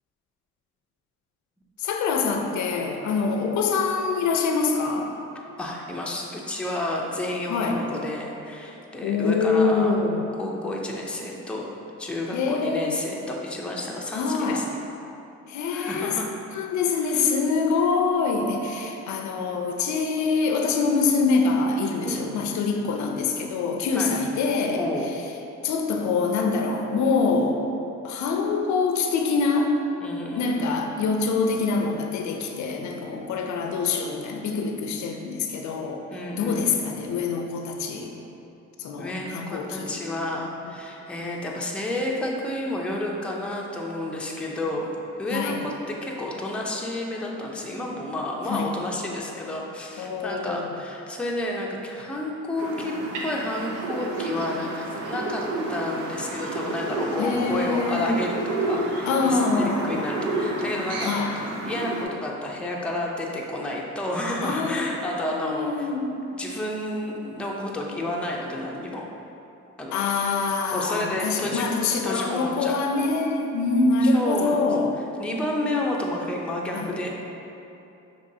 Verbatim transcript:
さくらさんって、あの、お子さんいらっしゃいますか？あ、います。うちは全員はい。女の子で、で、上からおー。高校いちねん生と中学校にねん生と一番下がさんさいですね。はい。へえ、そうなんですね。すごい。え、あの、うち、私も娘がいるんですよ。まあ、一人っ子なんですけど、9はい。歳で、おう。ちょっとこう、なんだろう、もう、反抗期的な、うん。なんか、予兆的なのが出てきて、なんかもう、これからどうしようみたいな、ビクビクしてるんですけど、うんうどうですかん。ね、上の子たち、その、上の子た反抗期。ちは、えー、やっぱ性格にもよるかなと思うんですけど、上の子っはい。て結構おとなしめだったんです。今もまあまあおとなはい。しいんですけど、なんか、おー。それでなんか反抗期っぽい反抗期はなんかなかったんですけど、多分なんだろう、へこう声を荒げるとえ。か、ヒステリックになるとか。だけどなんかはい。嫌なことがあったら部屋から出てこないと、あとあの、あ自分のことを言わないので何にも。あの、そうそれあ、ああ、で閉じ、確かに、まあ、年閉じこの子もっちゃう。はね、うん、なるほそう。ど。にばんめはもっと真逆で、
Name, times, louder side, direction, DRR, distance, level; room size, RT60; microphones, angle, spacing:
voice 1, 1.8-5.1 7.5-7.8 9.0-10.3 12.3-13.0 14.1-14.7 15.5-16.2 16.5-24.8 25.6-27.6 28.0-29.8 30.3-36.0 36.4-38.1 38.8-40.0 45.3-45.6 48.5-48.7 50.0-50.8 57.2-58.1 59.1-60.1 61.0-61.3 64.4-66.1 69.9-75.0 76.7-76.9, left 4 dB, 70° left, 3 dB, 0.5 m, -25 dB
voice 2, 5.6-9.9 10.4-11.7 12.0-14.6 15.7-16.3 17.0-17.2 22.0-22.2 23.9-24.1 24.8-25.1 30.0-30.8 36.1-36.8 39.0-44.9 45.2-65.9 66.3-69.1 69.8-70.0 70.7-71.7 72.0-72.8 74.0-74.6 75.2-77.1, left 1 dB, 5° left, -2 dB, 0.4 m, -30 dB
sound 1, 52.6-62.0, right 2 dB, 90° right, 0.6 m, -30 dB
5.1 x 2.9 x 2.7 m, 2.8 s
cardioid pair, 90°, 30 cm